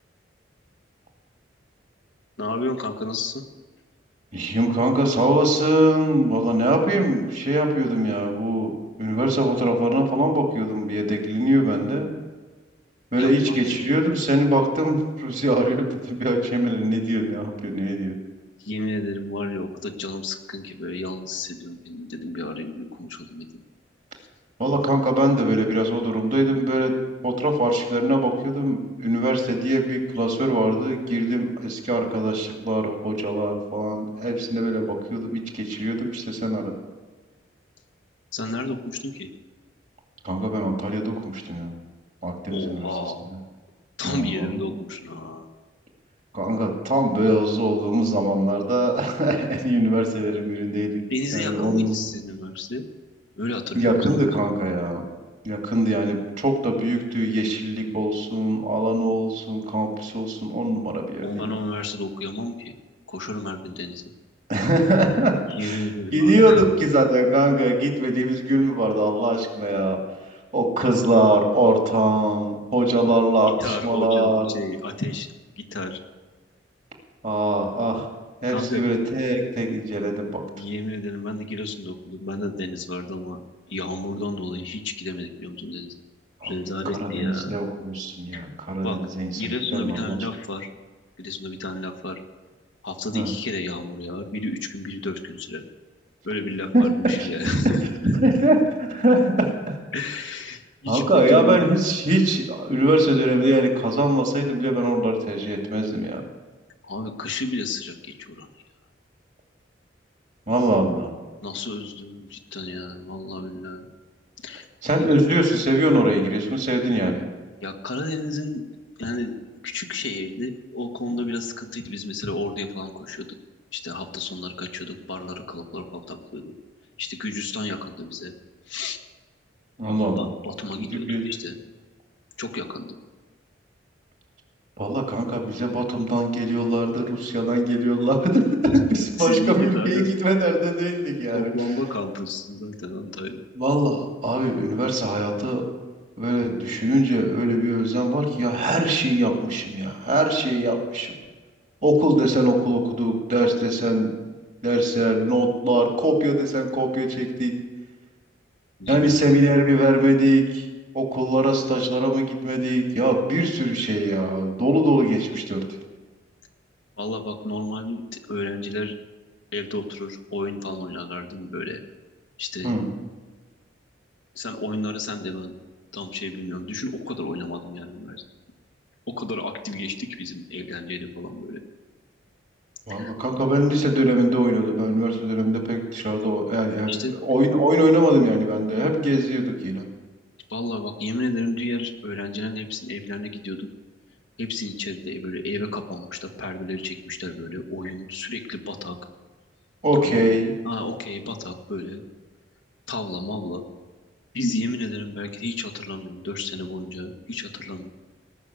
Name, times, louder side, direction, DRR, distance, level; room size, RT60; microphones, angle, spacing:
voice 1, 2.4-3.4 13.2-13.8 18.6-23.6 38.3-39.3 42.5-43.2 44.0-45.5 51.1-52.8 53.4-54.2 61.2-62.7 63.1-64.0 65.5-66.6 73.6-75.3 75.6-76.0 78.5-78.8 80.5-83.4 83.7-85.9 86.4-87.6 88.3-88.5 88.8-89.0 89.4-90.7 91.2-92.2 92.8-95.6 96.2-97.8 99.9-101.6 106.8-108.6 111.4-113.9 114.4-114.7 115.0-115.2 117.6-118.6 119.0-123.2 123.7-126.4 127.0-128.3 128.7-129.0 130.2-131.5 132.4-133.0 138.7-138.8 139.2-140.1 141.3-143.4 158.8-159.3 167.0-168.9 169.5-171.8 172.4-172.8 174.3-175.5 175.9-178.2 179.1-181.6 182.9-183.1 186.8-187.1 190.5-193.7 194.4-199.0 200.0-200.4 200.6-202.0 202.9-203.6 204.3-207.9, left 2 dB, 80° left, 4 dB, 1.5 m, -31 dB
voice 2, 4.3-8.7 9.0-12.1 13.1-18.1 24.6-26.9 27.2-36.7 40.2-41.7 42.2-42.9 44.0-44.6 46.3-51.0 51.3-52.0 53.7-55.1 55.4-61.5 64.5-65.8 66.1-70.0 70.5-74.5 77.2-78.1 78.4-80.4 86.4-86.5 87.0-90.2 93.1-93.3 96.7-96.8 97.2-97.8 98.0-99.8 100.9-106.2 110.5-111.1 114.8-117.3 129.8-130.3 130.8-131.3 134.8-138.5 138.9-141.5 143.6-145.6 146.2-151.1 151.8-154.1 154.6-157.5 158.9-160.7 160.9-165.6 172.6-172.9 182.9-189.8 199.8-200.5, right 1 dB, 40° right, 2 dB, 2.3 m, -22 dB
19.0 x 6.5 x 8.1 m, 1.3 s
head